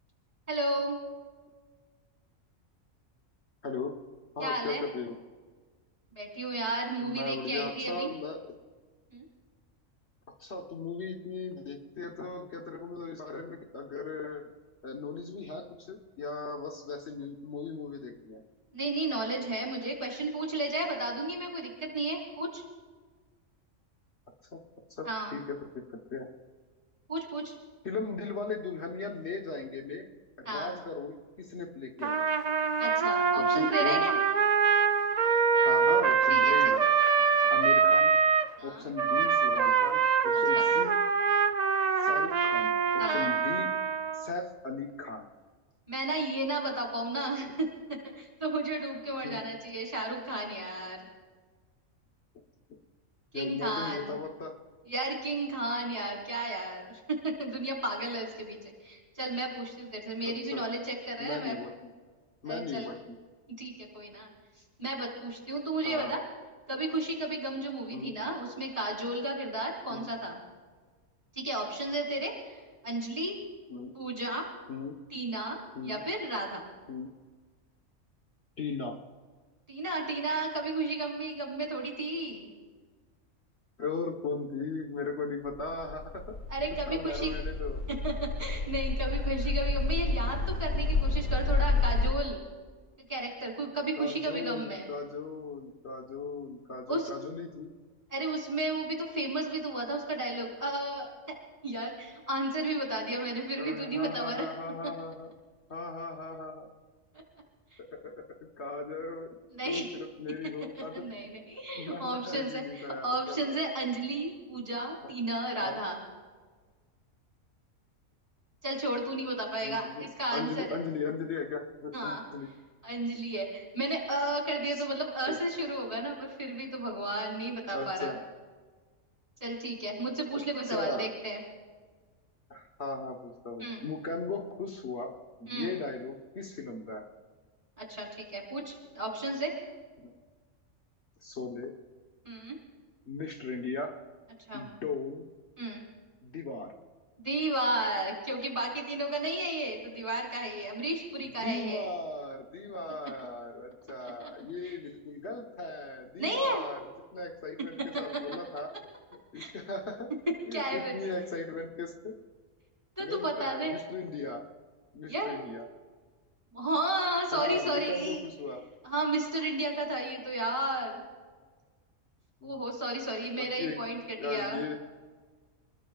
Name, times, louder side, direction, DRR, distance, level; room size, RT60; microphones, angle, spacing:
voice 1, 0.5-1.0 4.4-4.8 6.1-8.1 9.1-9.2 18.7-22.6 25.0-25.4 27.1-27.5 30.4-30.7 32.8-34.2 36.3-36.7 37.2-37.3 38.6-38.9 40.3-40.7 43.0-43.3 45.9-47.7 48.1-51.0 53.3-54.1 54.9-58.6 58.8-61.6 62.4-62.9 63.6-64.3 64.8-66.2 66.7-70.4 71.3-73.4 73.9-74.5 75.1-76.7 79.7-82.5 86.5-87.4 88.0-88.1 88.4-92.4 93.1-94.9 96.9-97.1 98.1-101.1 101.6-104.4 109.5-109.9 110.9-116.0 118.6-120.8 121.9-122.2 122.8-128.2 129.4-131.4 133.6-133.9 135.5-135.8 137.8-139.5 142.2-142.6 144.5-144.7 145.6-145.8 147.2-151.9 154.2-154.3 154.6-154.8 156.2-156.6 159.3-159.5 160.5-160.9 163.0-163.8 165.1-165.4 166.5-168.3 168.8-171.0 172.4-174.6, right 2 dB, 25° right, -3 dB, 4.3 m, -33 dB
voice 2, 3.6-4.0 4.4-5.2 7.0-8.4 10.4-14.4 14.8-18.4 24.5-24.6 24.9-25.1 25.3-26.3 27.8-30.1 30.4-32.3 33.4-34.0 35.6-36.8 37.5-38.1 38.6-41.0 42.0-43.7 44.1-45.3 49.2-49.4 53.3-54.5 60.5-60.6 61.2-61.7 62.4-63.1 65.8-66.2 67.9-68.1 69.9-70.1 73.7-73.9 74.7-75.0 75.7-76.0 76.9-77.1 78.6-79.0 83.8-86.3 86.9-87.8 94.0-97.7 103.6-105.3 105.7-106.7 107.8-109.3 109.6-111.1 111.7-113.6 115.6-115.8 119.6-120.1 120.3-122.5 124.7-124.8 125.3-125.4 127.7-128.2 130.7-131.1 132.5-135.1 135.4-137.0 140.0-140.1 141.2-141.7 143.1-144.0 144.5-145.3 146.2-146.7 151.4-156.8 157.1-158.7 159.3-160.1 160.5-162.1 163.0-164.4 164.9-165.7 167.3-168.6 172.4-172.7 173.4-173.8 174.2-174.8, left 3 dB, 60° left, 2 dB, 1.4 m, -37 dB
Trumpet, 32.0-38.5 39.0-44.3, right 6 dB, 50° right, 0.5 m, -25 dB
sound 1, 85.5-92.1, left 3 dB, 85° left, 1.6 m, -30 dB
29.0 x 21.0 x 2.4 m, 1.4 s
omnidirectional pair, 1.3 m